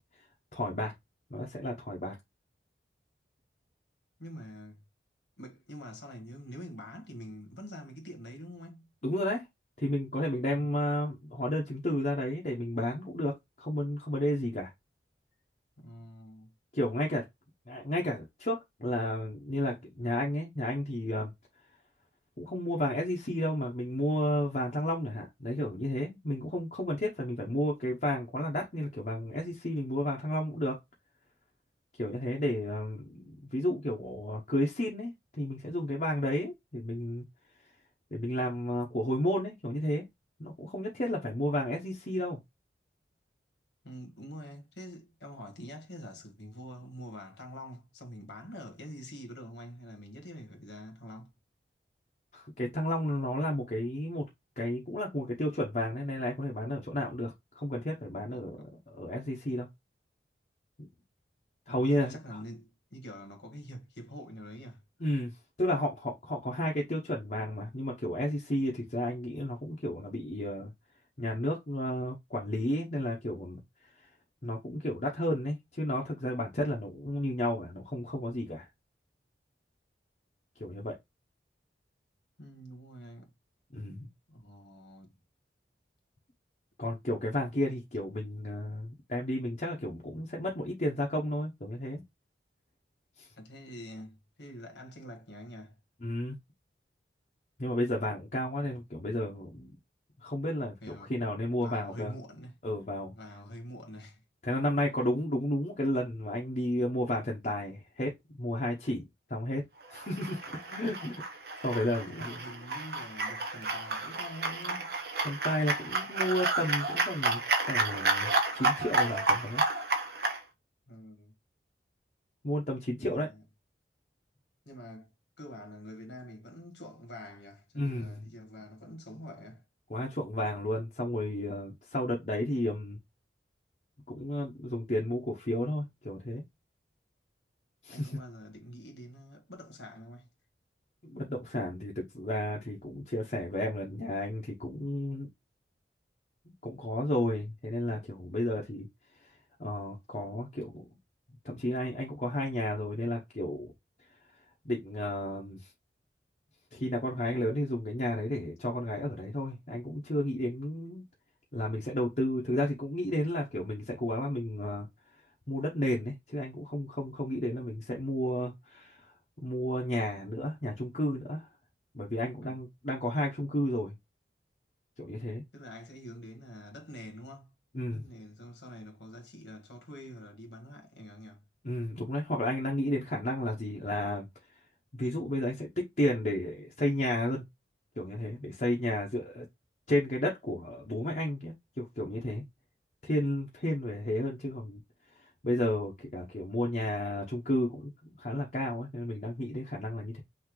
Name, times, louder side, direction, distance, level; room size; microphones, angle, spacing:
voice 1, 0.5-0.9 1.3-2.2 9.0-9.4 9.8-14.7 16.7-17.2 17.7-21.3 22.4-30.8 32.0-37.2 38.1-40.0 40.4-42.4 52.3-54.3 54.6-59.7 60.8-60.9 61.7-62.4 65.0-65.3 65.6-70.7 71.2-73.6 74.4-78.7 80.6-81.0 83.7-84.1 86.8-92.0 93.2-93.3 96.0-96.4 97.6-99.8 100.2-102.1 102.6-103.1 104.4-109.6 109.9-111.2 111.6-112.3 115.2-117.4 117.7-119.6 122.4-123.3 127.7-128.3 129.9-133.0 134.1-136.4 137.8-138.1 141.0-145.3 146.6-148.9 149.6-150.9 151.4-153.7 154.6-155.7 156.7-161.0 161.5-164.9 165.5-169.0 169.4-171.5 171.9-174.0 175.0-175.4 177.7-178.0 181.6-184.3 184.9-187.4 188.0-189.4 189.9-192.4 193.0-194.8 195.4-200.2, left 1 dB, 45° left, 0.9 m, -32 dB
voice 2, 4.2-4.8 5.4-8.9 15.8-16.5 43.8-51.3 58.3-58.7 61.7-64.8 82.4-83.3 84.3-85.2 93.4-95.8 100.8-101.1 101.6-102.5 103.0-104.2 112.0-114.9 120.9-121.3 123.0-123.4 124.7-125.1 125.4-129.6 137.9-140.3 172.4-172.6 175.5-177.5 177.9-181.4, equal, 80° left, 1.7 m, -46 dB
sound 1, 109.9-120.4, right 3 dB, 60° right, 1.0 m, -31 dB
5.9 x 2.8 x 3.2 m
head